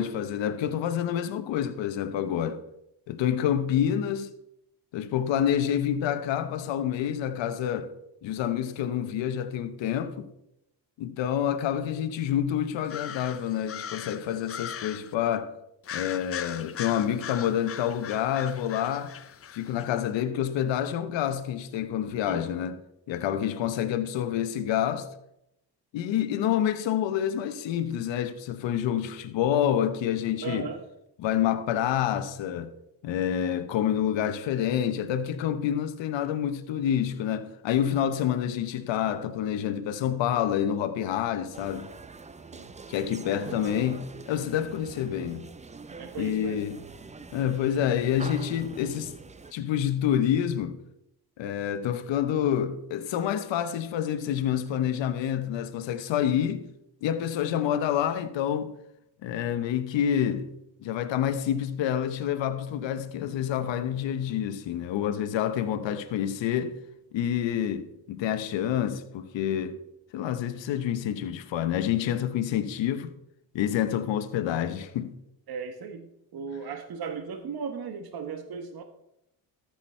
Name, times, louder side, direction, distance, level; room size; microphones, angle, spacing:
voice 1, 0.0-2.6 3.1-4.3 4.9-7.9 8.2-10.3 11.0-15.5 15.9-19.1 19.5-22.8 23.1-25.1 25.9-30.7 31.2-32.7 33.0-41.9 42.9-45.5 46.2-46.8 47.3-49.1 49.5-50.8 51.4-56.7 57.0-58.7 59.2-60.5 60.8-66.8 67.1-69.8 70.1-73.1 73.5-75.2, left 10 dB, 75° left, 1.0 m, -28 dB
sound 1, 12.8-15.1 15.8-19.9, left 9 dB, 30° left, 0.5 m, -39 dB
voice 2, 30.4-30.8 42.5-42.7 46.0-46.6 75.5-78.8, right 6 dB, 55° right, 1.2 m, -36 dB
sound 2, 41.5-49.5, right 4 dB, 15° right, 0.5 m, -44 dB
13.5 x 6.1 x 4.3 m
cardioid pair, 90°, 44 cm